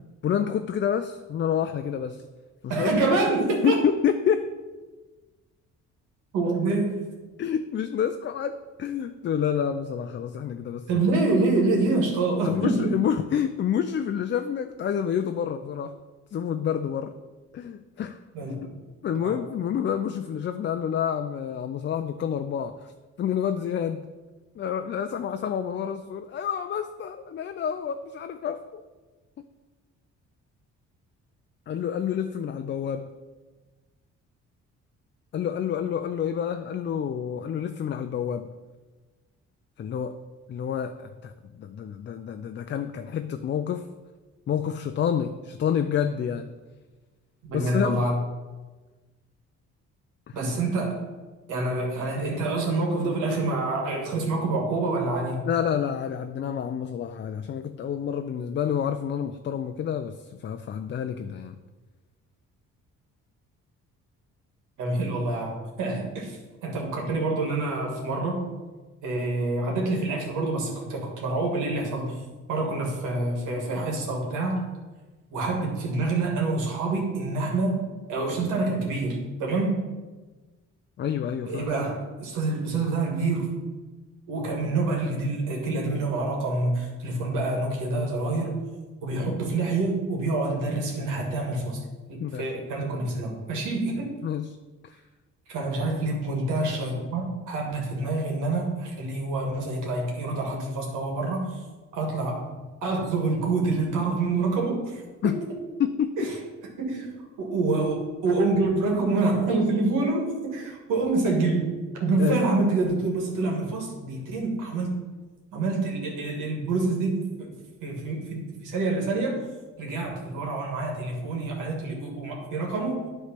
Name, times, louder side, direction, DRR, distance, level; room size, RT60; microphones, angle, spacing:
voice 1, 0.2-2.2 2.6-2.9 3.6-4.6 7.4-10.9 12.4-16.0 16.3-17.1 17.5-18.2 18.5-18.7 19.0-22.9 23.2-24.1 24.6-28.8 29.4-29.5 31.7-33.1 35.3-38.5 39.8-40.2 40.5-43.9 44.5-46.5 47.5-48.1 50.3-50.4 55.5-61.6 81.0-81.7 92.2-92.5 94.2-94.5 94.8-95.0 105.2-105.4 105.8-106.3 112.2-112.4, left 8 dB, 40° left, 8 dB, 0.4 m, -28 dB
voice 2, 2.7-3.8 6.3-7.0 10.9-13.0 18.3-18.8 19.2-19.3 47.5-48.2 50.3-51.0 51.5-55.5 64.8-68.5 69.0-72.2 72.5-74.7 75.3-79.9 81.5-83.5 84.3-88.6 89.0-91.8 92.1-94.2 95.5-101.6 101.9-105.4 106.2-106.3 106.8-111.7 112.0-115.0 115.5-119.5 119.8-123.1, right 3 dB, 90° right, 0 dB, 1.7 m, -27 dB
9.6 x 3.3 x 5.8 m, 1.3 s
cardioid pair, 90°, 30 cm